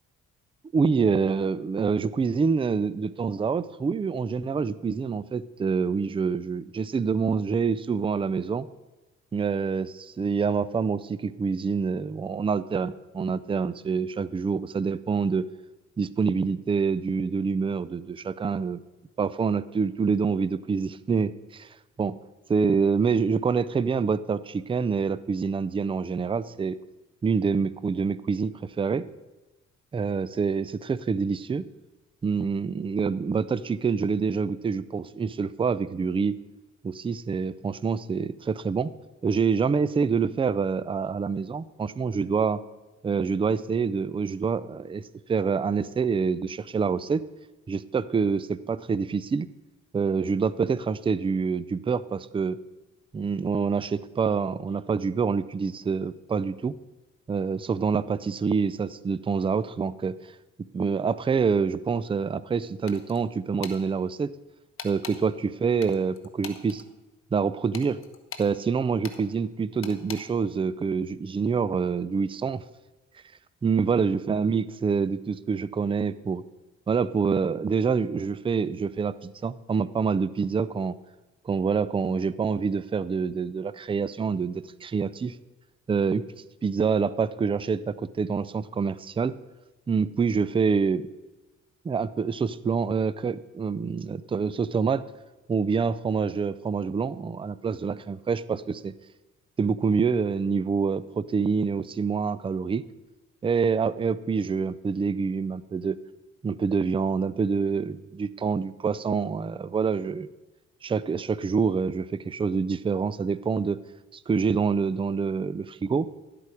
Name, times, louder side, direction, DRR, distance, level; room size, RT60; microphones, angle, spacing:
voice 1, 0.7-8.7 9.3-15.5 16.0-18.8 19.2-21.7 22.0-22.2 22.5-26.8 27.2-29.1 29.9-31.6 32.2-36.3 36.8-38.9 39.2-42.6 43.0-45.0 45.3-47.2 47.7-49.5 49.9-52.6 53.1-56.7 57.3-60.2 60.7-64.3 64.8-65.3 65.6-66.8 67.3-68.0 68.4-72.6 73.6-76.4 76.9-80.9 81.5-85.3 85.9-86.3 86.6-89.3 89.9-91.1 91.8-95.0 95.5-98.9 99.6-102.8 103.4-106.0 106.4-110.3 110.8-113.8 114.1-116.1, right 5 dB, 20° right, 17 dB, 0.4 m, -26 dB
sound 1, 62.9-63.2 63.6-63.8 64.8-65.2 65.8-66.8 67.7-68.5 69.0-69.2 69.8-70.2, left 6 dB, 45° left, 1.3 m, -40 dB
12.0 x 8.2 x 4.9 m, 1.1 s
cardioid pair, 90°, 30 cm